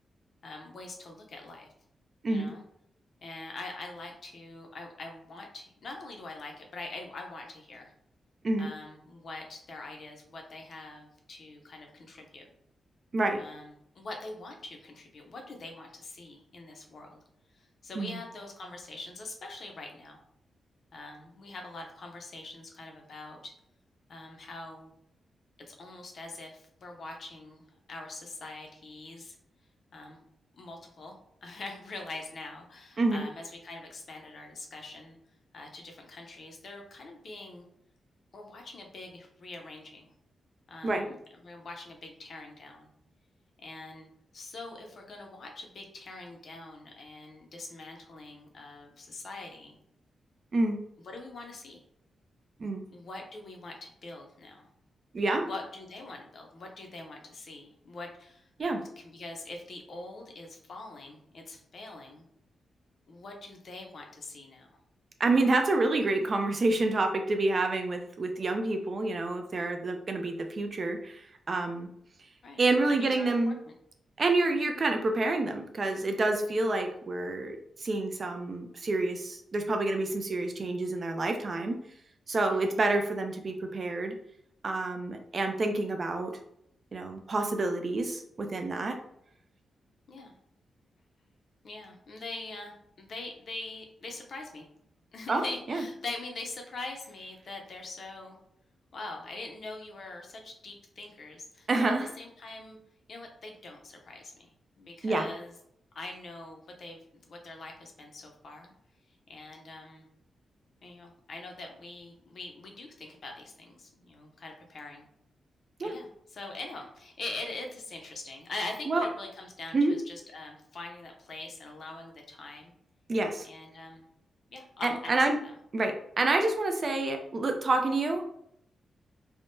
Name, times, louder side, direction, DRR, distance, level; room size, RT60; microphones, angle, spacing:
voice 1, 0.4-1.7 2.3-2.6 3.2-7.9 8.6-12.5 13.4-17.2 17.5-20.2 20.9-23.5 24.1-24.9 25.7-29.4 29.9-30.2 30.5-35.2 35.5-37.6 38.3-40.1 40.7-41.2 41.4-42.9 43.6-49.8 51.0-51.8 52.9-54.7 55.5-58.5 59.0-62.2 63.1-64.8 72.4-73.5 82.5-82.9 83.4-83.5 90.1-90.3 91.6-94.7 95.1-98.4 98.9-102.8 103.1-104.5 104.8-105.5 105.9-108.7 109.3-110.1 110.8-115.1 115.8-122.7 123.4-124.0 124.5-125.5, left 2 dB, 50° left, 2 dB, 0.6 m, -43 dB
voice 2, 55.1-55.5 58.6-58.8 65.2-71.9 72.6-73.6 74.2-81.8 82.3-84.1 84.6-86.3 86.9-89.0 95.3-95.8 101.7-102.1 105.0-105.3 115.8-115.9 118.9-119.0 119.7-119.9 123.1-123.5 124.8-125.4 125.7-128.4, right 2 dB, 40° right, 5 dB, 0.4 m, -28 dB
3.5 x 2.1 x 2.6 m, 0.73 s
wide cardioid pair, 145°, 0 cm